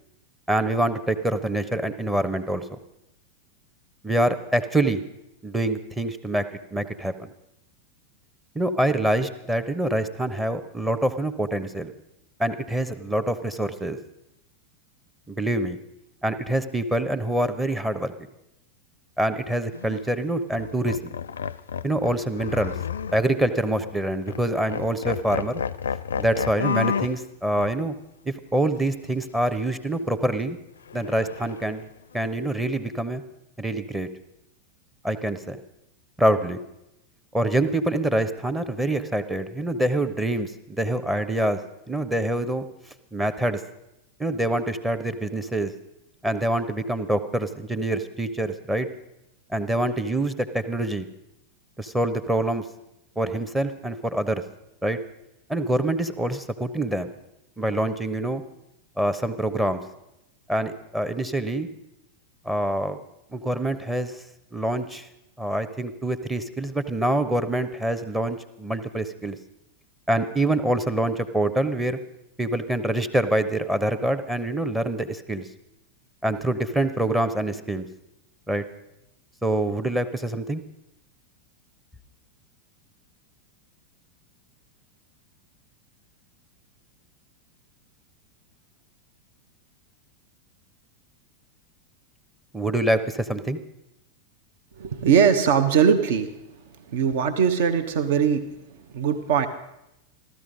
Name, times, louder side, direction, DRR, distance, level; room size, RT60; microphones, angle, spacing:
voice 1, 0.5-2.6 4.0-5.0 5.4-6.5 6.7-7.3 8.5-11.9 12.4-14.0 15.3-15.8 16.2-18.1 19.2-21.1 21.8-22.7 23.1-25.6 26.2-27.9 28.3-30.6 30.9-31.8 32.1-33.2 33.6-34.1 35.0-35.6 36.2-36.6 37.3-41.6 41.9-42.6 43.1-43.6 44.2-45.7 46.2-48.9 49.5-51.1 51.8-52.6 53.2-54.4 54.8-55.0 55.5-57.1 57.6-58.4 59.0-59.8 60.5-61.7 62.4-63.0 63.3-64.2 64.5-65.1 65.4-69.4 70.1-72.0 72.4-75.5 76.2-77.9 78.5-78.6 79.4-80.6 92.5-93.6, right 1 dB, 10° right, 10 dB, 1.0 m, -25 dB
sound 1, 19.7-20.0 20.6-23.5 23.8-24.0 24.3-24.4 24.7-27.2 27.6-27.7 30.9-31.8, left 7 dB, 70° left, 0.4 m, -31 dB
voice 2, 94.8-96.4 96.9-99.5, right 7 dB, 55° right, 10 dB, 1.1 m, -21 dB
15.5 x 13.0 x 5.3 m, 0.88 s
figure-of-eight pair, 90°, 0 cm